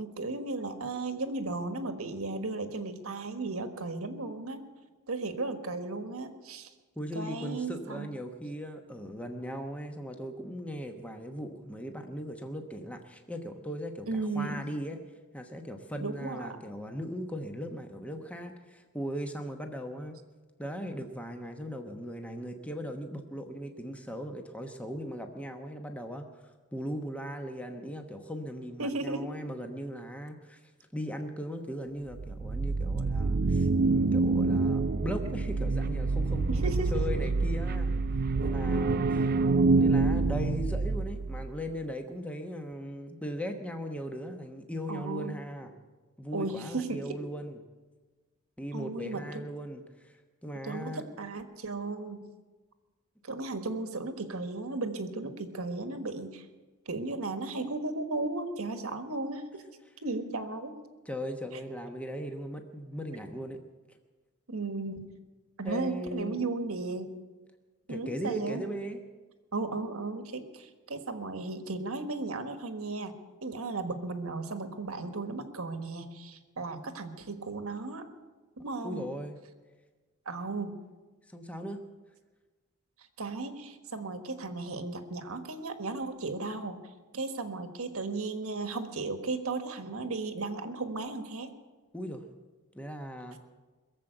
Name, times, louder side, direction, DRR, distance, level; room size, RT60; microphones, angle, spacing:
voice 1, 0.0-4.7 5.1-6.7 7.1-8.1 14.1-14.6 16.0-16.6 28.8-29.3 36.5-37.0 44.9-45.3 46.3-47.2 48.7-49.4 50.6-52.3 53.2-56.4 56.9-59.6 60.0-60.8 64.5-65.1 65.6-67.1 67.9-68.6 69.5-78.0 78.6-79.1 80.2-80.8 83.2-86.8 87.1-91.5, right 3 dB, 75° right, 8 dB, 1.4 m, -35 dB
voice 2, 7.0-15.0 15.3-20.2 20.6-26.2 26.7-30.6 30.9-37.9 38.4-39.3 39.7-45.7 46.2-47.6 48.6-51.0 61.1-63.6 65.6-66.4 67.9-69.0 78.8-79.4 81.3-81.8 91.9-92.3 92.7-93.4, equal, 5° left, 5 dB, 1.0 m, -38 dB
sound 1, 32.1-41.5, right 3 dB, 40° right, 0.4 m, -27 dB
21.5 x 7.6 x 7.9 m, 1.3 s
head